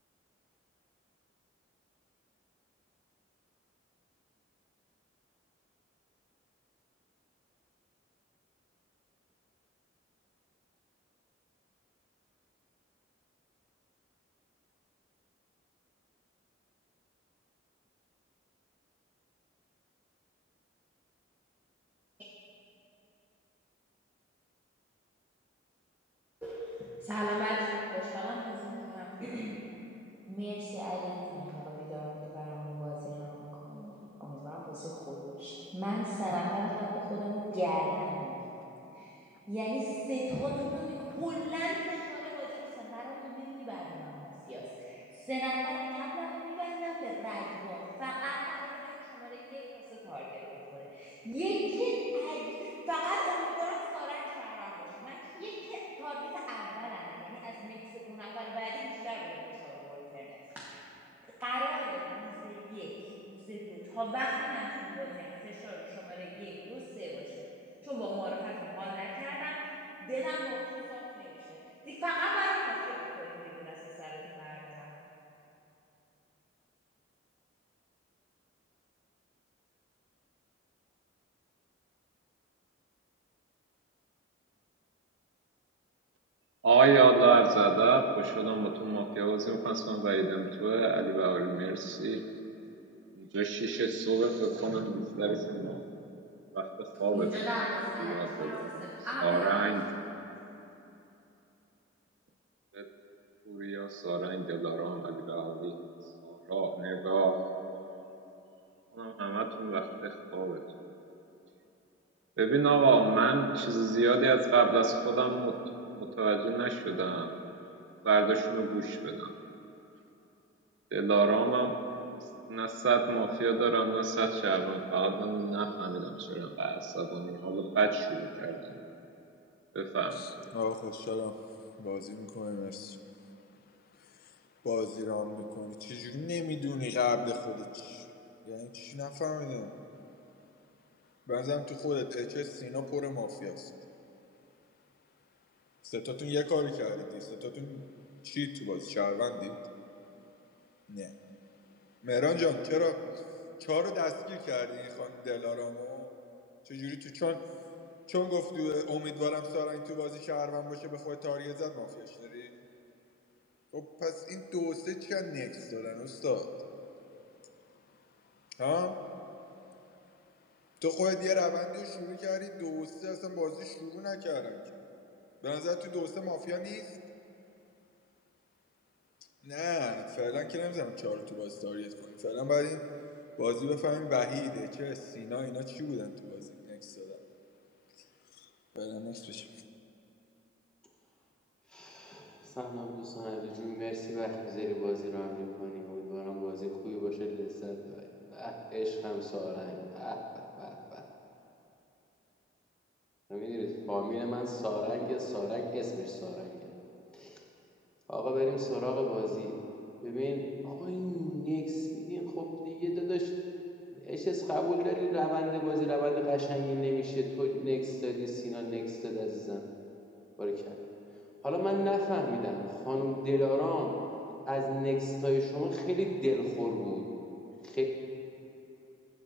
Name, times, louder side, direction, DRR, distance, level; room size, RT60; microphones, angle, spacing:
voice 1, 26.4-29.6 30.3-38.4 38.9-39.2 39.5-60.8 61.4-67.4 67.8-69.6 70.0-71.6 71.8-74.9 97.1-100.2, equal, 10° right, -8 dB, 1.2 m, -37 dB
voice 2, 86.6-92.2 93.2-95.8 96.5-97.3 98.0-98.9 99.2-99.8 102.7-102.8 103.5-105.7 106.2-107.4 108.9-110.6 112.4-115.6 116.0-117.3 118.0-119.3 120.9-121.7 122.5-128.8 129.7-130.2, right 4 dB, 85° right, 7 dB, 0.5 m, -28 dB
voice 3, 130.1-131.4 131.8-133.0 134.6-138.1 138.4-139.7 141.3-143.7 145.8-147.8 148.2-149.5 150.9-151.1 152.0-153.0 153.6-156.1 156.7-157.4 158.1-162.5 163.7-166.5 168.6-169.0 170.8-174.6 175.4-176.9 179.4-182.8 183.4-187.2 188.7-189.5, left 4 dB, 55° left, 10 dB, 0.4 m, -34 dB
voice 4, 191.7-198.0 198.3-201.0 203.3-206.7 207.1-207.4 208.1-209.6 210.0-213.3 213.9-219.6 220.4-220.8 221.4-223.9 224.5-227.0 227.6-227.8, left 1 dB, 5° left, -2 dB, 0.9 m, -33 dB
15.5 x 7.8 x 2.6 m, 2.9 s
head